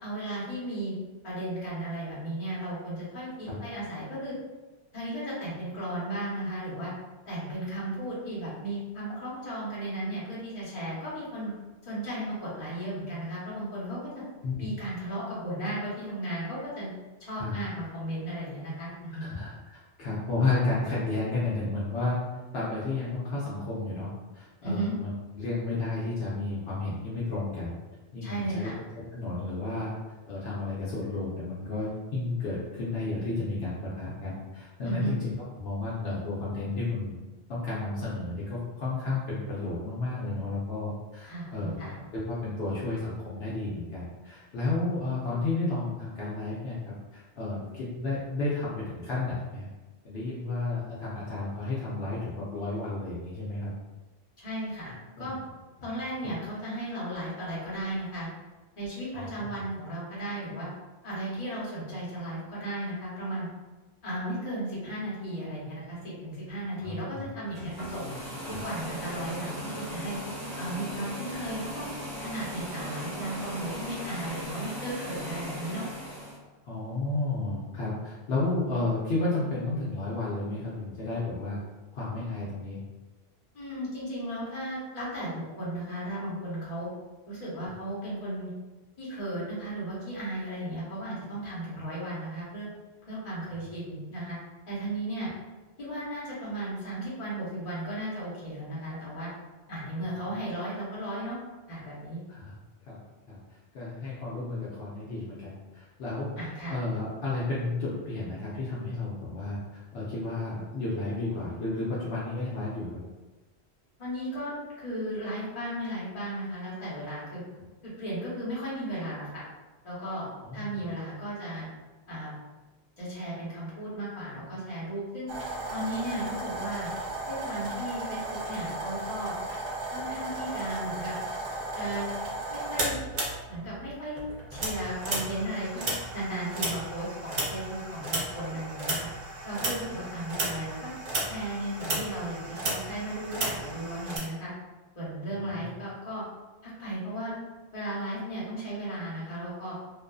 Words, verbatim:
เอาเวลาที่มีประเด็นกันอะไรแบบนี้เนี่ยเราควรจะถ้อยทีถ้อยอาศัยก็คือทางนี้ก็จะแต่งเป็นกลอนบ้างนะคะหรือว่าแต่งเป็นคำพูดที่แบบมีคำคล้องจองกันในนั้นเนี่ยเพื่อที่จะแชร์ก็มีคนสนใจมากดไลค์เยอะเหมือนกันนะคะเพราะบางคนเขาก็จะอือฮึมีการทะเลาะกับหัวหน้าเขาที่ทำงานเขาก็จะชอบมากอามาคอมเมนต์อะไรอย่างเงี้ยนะคะอือฮึครับเพราะว่าการขัดแย้งกันเนี่ยเหมือนว่าตราบใดที่ยังต้องเข้าสังคมอยู่เนาะเอ่ออือฮึมันเลี่ยงไม่ได้ที่จะมีความเห็นที่ไม่ตรงกันยิ่งใช่เลยใช้ค่ะรถใช้ถนนหรือว่าเอ่อทำอะไรกับส่วนรวมเนี่ยมันก็ยิ่งเกิดขึ้นได้เยอะที่จะมีการปะทะกันดังนั้นอือฮึจริงๆแล้วผมมองว่าเอ่อตัวคอนเทนต์ที่คุณต้องการนำเสนอเนี่ยก็ค่อนข้างเป็นประโยชน์มากๆเลยเนาะแล้วก็ค่ะเอ่อค่ะเรียกว่าเป็นตัวช่วยสังคมได้ดีเหมือนกันแล้วเอ่อตอนที่ได้ลองทำการไลฟ์เนี่ยครับ เอ่อคิดได้ได้ทำไปถึงขั้นไหนไหมครับเห็นได้ยินว่าเอ่อทางอาจารย์เขาให้ทำไลฟ์ถึงแบบร้อยวันเลยอย่างงี้ใช่ไหมครับใช่ค่ะก็ตอนแรกเนี่ยเขาจะให้เราไลฟ์อะไรก็ได้นะคะในชีวิตประอ๋อจำวันของเราก็ได้หรือว่าอะไรที่เราสนใจจะไลฟ์ก็ได้นะคะประมาณอ่าไม่เกินสิบห้านาทีอะไรอย่างเงี้ยนะคะสิบถึงสิบห้านาทีเราก็จะทำอย่างเงี้ยค่ะส่งทุกวันนะคะไลฟ์แบบนี้ที่จะให้อ่ามีความคุ้นเคยแล้วก็ถนัดในการไลฟ์แล้วก็โดยที่ไม่อายหรือว่าไม่เก้อเขินอะไรแบบนี้เนาะ อ๋อครับแล้วเอ่อคิดว่าจำเป็นต้องถึงร้อยวันเลยไหมครับถึงจะได้แบบว่าความไม่อายตรงนี้อืมจริงๆแล้วถ้าแล้วแต่บุคคลนะคะถ้าบางคนเขารู้สึกว่าเขาเป็นคนขี้เขินนะคะหรือว่าขี้อายอะไรอย่างเงี้ยเขาก็อาจจะต้องทำถึงร้อยวันนะคะเพื่อเพื่อความเคยชินนะคะแต่ทางนี้เนี่ยคิดว่าน่าจะประมาณสามสิบวันหกสิบวันก็น่าจะโอเคแล้วนะคะแต่ว่าอ่าในเมื่อเขาให้ร้อยเราก็ร้อยเนาะค่ะแบบนี้อาครับครับก็ให้ความร่วมมือกับเขาได้ดีเหมือนกันแล้วอาค่ะ เอ่ออะไรเป็นจุดเปลี่ยนนะครับที่ทำให้เราแบบว่าเอ่อคิดว่าหยุดไลฟ์ดีกว่าหรือหรือปัจจุบันนี้ก็ยังไลฟ์อยู่ครับวันนี้ก็คือไลฟ์บ้างไม่ไลฟ์บ้างนะคะแล้วแต่เวลาคือจุดเปลี่ยนก็คือไม่ค่อยมีเวลาค่ะแล้วก็ถ้ามีเวลาก็จะอ่าจะแชร์เป็นคำพูดมากกว่าแล้วก็แชร์รูปซึ่งตอนนี้เนี่ยรู้สึกว่าด้วยความที่เฟซบุ๊กเนี่ยเขาก็ค่อนข้างที่จะเหมือนกับจะไม่ค่อยเหมือนกับไม่ค่อยแชร์คอนเทนต์อะไรที่นานๆทีมาโพสต์ของเฟซบุ๊กของแต่ละคนอะไรอย่างเงี้ยค่ะเราก็รู้สึกว่าทำไม่เป็นไรก็แชร์ในสิ่งที่เราอยากจะแชร์ให้ลูกผู้ใหญ่ดูอะไรอย่างเงี้ยนะคะส่วนเรื่องไลฟ์ก็ก็พักไปเพราะว่าเวลาไลฟ์เนี่ยต้องใช้เวลานะคะแล้วก็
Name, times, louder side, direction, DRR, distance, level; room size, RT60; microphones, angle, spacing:
voice 1, 0.0-0.9 1.2-4.3 4.9-6.9 7.3-11.5 11.8-14.2 14.6-16.9 17.2-19.2 24.6-24.9 28.2-28.8 34.8-35.1 41.3-41.9 54.4-55.4 55.8-58.3 58.8-60.7 61.0-63.5 64.0-68.1 68.4-70.2 70.6-71.9 72.2-75.9 83.5-86.9 87.3-88.5 89.0-92.7 93.1-94.4 94.7-95.3 95.8-99.3 99.7-101.4 101.7-102.2 106.4-106.8 114.0-117.4 117.8-119.4 119.8-121.7 122.1-122.3 123.0-125.3 125.7-126.9 127.3-129.3 129.9-131.1 131.7-132.1 132.5-133.0 133.5-134.2 134.5-135.9 136.1-139.1 139.4-140.9 141.2-144.5 144.9-146.2 146.6-147.4 147.7-149.7, right 1 dB, 35° left, -9 dB, 1.0 m, -35 dB
voice 2, 19.3-22.2 22.5-25.1 25.4-27.8 28.1-29.9 30.3-37.1 37.5-49.7 50.0-53.7 55.2-55.3 55.8-55.9 59.1-59.5 66.8-67.2 68.5-68.6 76.6-81.6 81.9-82.8 87.7-87.8 102.3-102.5 102.9-103.0 103.3-103.4 103.7-112.9 120.4-120.7 145.3-145.7, left 2 dB, 70° left, -8 dB, 0.8 m, -32 dB
sound 1, 67.5-76.4, equal, 25° right, 1.2 m, -38 dB
sound 2, 125.3-133.9 134.2-144.2, right 2 dB, 45° right, 0.7 m, -34 dB
2.4 x 2.4 x 2.2 m, 1.2 s
omnidirectional pair, 1.1 m